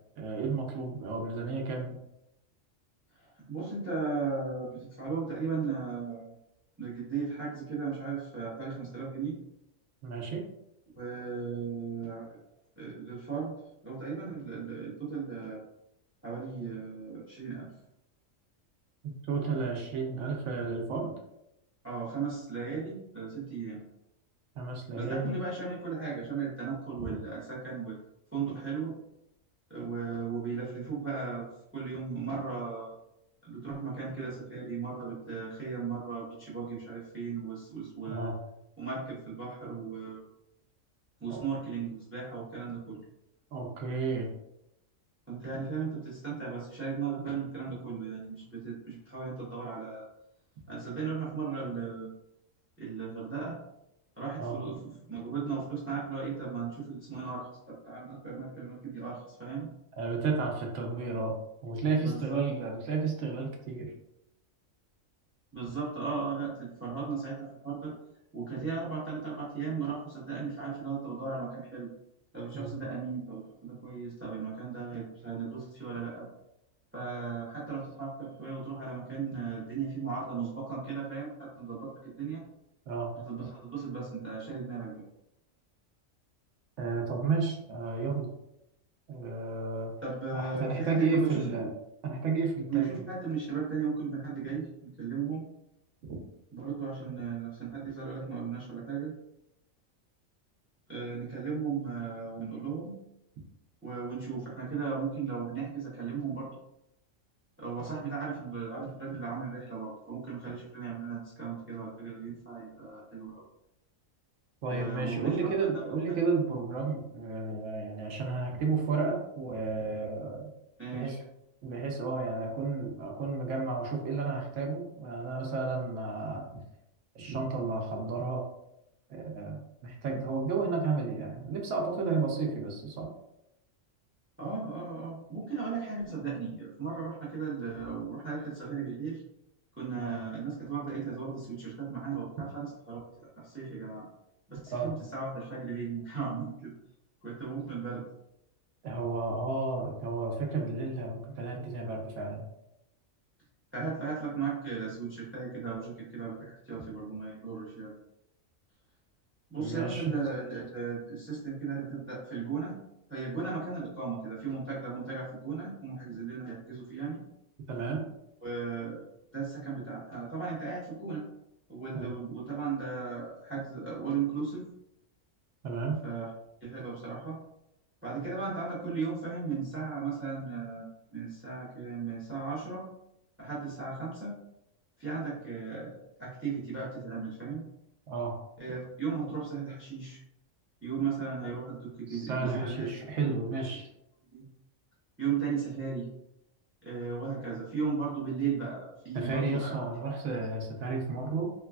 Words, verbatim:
آه، ايه المطلوب؟ هو الميزانية كام؟ بص انت بتدفع لهم تقريبا آه، جدية حجز كده مش عارف آه، حوالي خمسة آلاف جنيه. ماشي. و للفرد لو تقريبا ال- ال- التوتال آه، حوالي آه، عشرين ألف. توتال عشرين ألف للفرد. اه خمس ليالي آه، ست أيام. خمس بس ده كله ليالي بقى شامل كل حاجة، شامل التنقل والسكن وفندق حلو. و- وبيلفلفوك بقى في كل يوم مرة، بتروح مكان كده سفاري، مرة بتخيم، مرة بيتش باجي مش عارف فين، وس وس و... اه. ومركب في البحر و... أو- وسنوركلينج وسباحة والكلام ده كله. اوكي. فانت يعني فاهم، انت بتستمتع بس شايل دماغك بقى من الكلام ده كله، يعني مش بت... مش بتحاول انت تدور على. انا صدقني رحنا في مرة ال- الغردقة، راحت اه. فلو... ف- ف- مجهودنا وفلوسنا، عارف اللي هو ايه، طب ما نشوف اللي اسمه ايه ارخص، طب تعال نأجر مركب، المركب دي ارخص، فاهم. آه، بتتعب في التدوير، اه، وتلاقي في بالظبط. استغلال، بتلاقي في استغلال كتير. بالظبط اه اه لا فرهدنا ساعتها في الحوار ده. وكانت هي اربع تلات اربع ايام وراحوا، صدقني في عارف اللي هو انت بتدور على مكان حلو، طب الشخص ده امين، طب الشخص ده كويس، طب المكان ده هيت- هنتبسط فيه ولا لا. فحتى لو تدفع اكتر شويه وتروح على مكان آه، الدنيا فيه معادله مسبقا كده، فاهم، حد مظبط لك الدنيا، اه. هتتبسط هتتبسط بس انت شايل دماغك بقى. آه، طب ماشي، آه يلا. آه. طب هنحت- آه، في هنحتاج حد ايه طب في نشوف، ال... هنحتاج ايه في نشوف التاني؟ حد من الشباب تاني، ممكن يكون حد جاي نكلمهم برضو، عشان آه، عشان حد يزعل يقول لك ما قلناش ولا حاجه. آه، نكلمهم آه، ونقول لهم و- ونشوف احنا كده، ممكن لو هنحجز اكلمهم برضو. هو صاحبي ده عارف ال- عارف الراجل اللي عامل رحله برضو، فممكن نخليه يشوف لنا يعمل لنا ديسكاونت كده ولا حاجه، لو ينفع يبقى حلو قوي. طيب و- ماشي، قول وبحيث لي برضو كده، ان لو قول لي حد. كده البروجرام، آه يعني عشان هكتبه في ورقة، و بحيث ماشي. بحيث اه يعني اكون اكون مجمع واشوف ايه اللي انا هحتاجه. يعني انا مثلا آه، الشنطة اللي هحضرها، آه، محتاج، هو الجو هناك عامل ايه؟ يعني اللبس اعتقد هيبقى صيفي بس، صح؟ اه اه اه ممكن اقول لك حاجه، صدقني في مره رحنا كده ال- رحنا رحله سفاري بالليل، اه. كنا الناس كانت واخده ايه، كانت واخده سويتشيرتات معاها وبتاع، فانا استغربت احنا في صيف يا جماعه، بس اه. فهمت الساعه واحدة الفجر ليه هم كانوا عاملين كده، كنت بموت من البرد. هو اه هو الفكرة بالليل ممكن تلاقي الدنيا برد فعلا. فهات هات لك معاك سويتشيرتايه كده او جاكيت كده ولا حاجه احتياطي برضه ما يضرش يعني. بص يا باشا، ماشي. ال- ال- ال- السيستم كده هتبدأ في الجونة. هي الجونة مكان الإقامة كده، في منتجع منتجع في الجونة هم حاجزين لنا، هيحجزوا فيه يعني. تمام. وده السكن بتاعنا طبعا، انت قاعد في الجونة، وال- وطبعا ده حجز اول انكلوسيف، تمام. فدي حلوة بصراحة. بعد كده بقى انت عندك كل يوم، فاهم، من الساعة مثلا آه، من الساعة كام، من الساعة عشرة لحد الساعة خمسة، في عندك اكتيفيتي بقى بتتعمل، فاهم. اه. آه، يوم هتروح سهل حشيش، يوم مثلا هيروح ادوك جز- سهل جزيرة حشيش هادية. حلو، ماشي. يوم تاني سفاري، آه، وهكذا. في يوم برضو بالليل بقى في سفاري، برضو يس، انا رحت سفاري في مرة.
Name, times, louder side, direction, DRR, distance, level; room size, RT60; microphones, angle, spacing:
voice 1, 0.2-2.0 10.0-10.4 19.0-21.1 24.6-25.4 27.0-27.1 38.1-38.3 41.3-41.4 43.5-44.3 54.4-54.5 60.0-61.3 61.6-63.9 72.5-72.7 82.9-83.1 86.8-88.3 89.1-89.9 90.3-91.7 92.0-93.1 97.1-97.2 114.6-120.5 120.9-121.2 121.6-126.4 127.1-128.4 129.1-133.1 140.0-140.1 144.7-144.9 148.8-152.4 159.6-160.1 167.7-168.1 171.9-172.1 175.6-176.0 188.1-188.3 192.1-193.9 199.1-201.5, right 4 dB, 70° right, 0 dB, 0.9 m, -32 dB
voice 2, 3.2-6.3 6.8-9.4 10.9-12.4 12.8-13.5 13.8-15.6 16.2-17.7 21.8-23.8 24.9-28.0 28.3-28.9 29.7-33.0 33.4-38.3 38.8-40.2 41.2-43.0 45.3-50.0 50.7-52.1 52.8-53.6 54.2-59.7 62.0-62.5 65.5-67.9 68.3-71.9 72.3-76.3 76.9-82.4 83.1-85.0 90.0-91.6 92.7-95.4 96.5-99.1 100.9-102.9 103.8-106.5 107.6-113.4 114.7-115.8 120.8-121.2 134.4-139.2 139.8-144.1 144.5-146.7 147.2-148.0 153.7-157.9 159.5-162.8 163.1-167.2 168.4-169.0 169.3-171.2 171.7-174.6 176.0-176.3 176.6-177.4 178.0-180.9 181.1-182.8 183.4-184.3 185.0-187.6 188.6-190.2 190.8-192.9 193.2-193.3 194.3-194.5 195.2-196.1 196.8-199.7, right 5 dB, 15° right, -5 dB, 0.5 m, -36 dB
3.2 x 2.2 x 2.2 m, 0.83 s
omnidirectional pair, 1.4 m